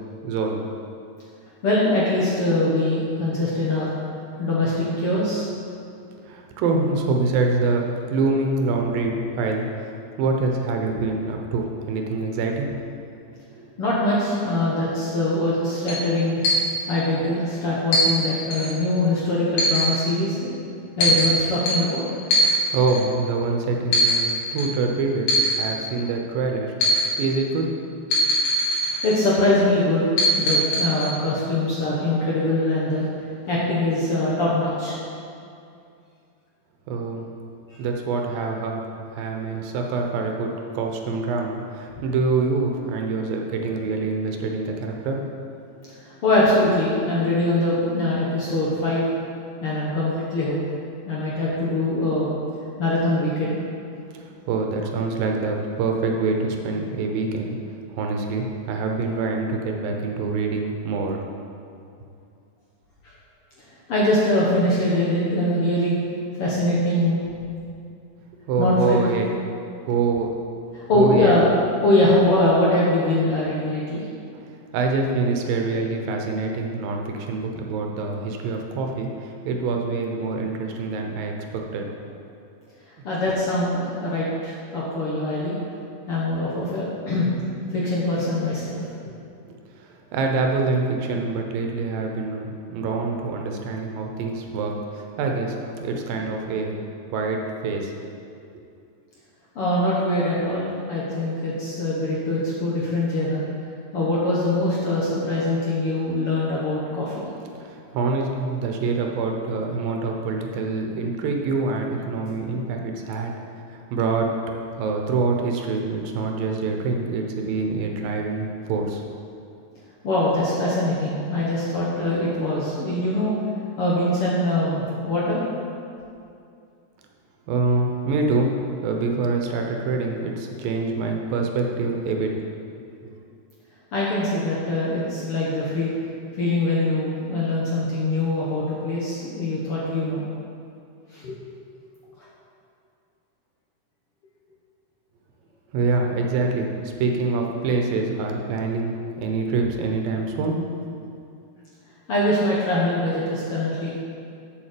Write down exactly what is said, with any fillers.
zone. Well, at least uh, we consist in a domestic chaos. True. So, besides the looming laundry pile, what else have you been up to? Anything exciting? Not much. Uh, that's uh, worth shattering. I did start watching that uh, new historical drama series everyone's talking about. Oh, the one set in the Tudor period. I have seen the trailer. Is it good? It's surprisingly good. The uh, costumes are incredible and the acting is uh, top notch. Uh, that's what I have heard. I am a sucker for a good costume drama. Do you find yourself getting really invested in the character? Oh, absolutely. I'm ready on the uh, episode five and I'm completely hooked. I might have to do a marathon weekend. Oh, that sounds like the perfect way to spend a weekend. Honestly, I have been trying to get back into reading more. I just uh, finished a really, uh, really fascinating Oh, oh, non-fiction. hey, oh, oh Oh, yeah. yeah. Oh, yeah. Wha- What have you been uh, reading lately? I just finished a really fascinating non-fiction book about the history of coffee. It was way more interesting than I expected. Uh, that sounds right up uh, your alley. I'm more of a fiction person myself. I dabble in fiction, but lately I have been drawn to understanding how things work. I guess it's kind of a wide phase. Uh, not weird at all. I think it's uh, great to explore different genre. Uh, what was the most uh, surprising thing you learned about coffee? Honestly, the sheer about the amount of political intrigue and economic impact it's had brought uh, throughout history. It's not just a drink; it's been a driving force. Wow, that's fascinating. I just thought uh, it was, you know, uh, beans and um, water. Uh, me too. Uh, before I started reading, it's changed my perspective a bit. I can see that uh, it's like the free feeling when you uh, learn something new about a place you thought you know. Yeah, exactly. Speaking of places, are you planning any trips anytime soon? I wish my travel budget is currently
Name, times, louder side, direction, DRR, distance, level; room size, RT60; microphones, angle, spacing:
voice 1, 0.2-0.6 6.3-12.7 13.6-13.7 22.7-25.3 25.5-26.7 27.2-27.7 36.9-37.2 37.8-45.3 54.2-57.6 57.9-61.2 68.5-69.3 69.9-70.4 70.9-71.4 74.7-82.2 89.5-96.8 97.1-97.9 107.6-113.4 113.7-114.4 114.8-119.0 127.5-128.5 128.8-132.3 133.0-133.1 145.7-150.6 150.9-151.1, right 3 dB, 80° right, 2 dB, 2.7 m, -25 dB
voice 2, 1.6-3.9 4.4-5.5 13.8-16.4 16.9-20.5 21.0-22.1 28.9-33.1 33.5-35.0 37.7-37.8 46.0-49.1 49.6-50.6 51.1-52.3 52.8-53.6 63.9-66.0 66.4-67.2 68.6-69.0 70.7-71.5 71.8-74.0 83.0-85.6 86.1-87.3 87.7-88.8 99.5-103.4 103.9-107.2 120.0-123.3 123.8-125.4 133.9-135.9 136.3-140.2 141.1-141.3 152.1-153.9, left 1 dB, 55° left, -6 dB, 1.6 m, -23 dB
sound 1, 15.9-16.0 16.4-16.6 17.9-18.1 18.5-18.7 19.6-20.0 21.0-21.3 21.7-21.8 22.3-22.5 22.9-23.0 23.9-24.2 24.6-24.7 25.3-25.5 26.8-27.1 28.1-29.4 30.2-31.1, left 1 dB, 80° left, 4.3 m, -20 dB
8.2 x 7.3 x 6.7 m, 2.5 s
omnidirectional pair, 4.1 m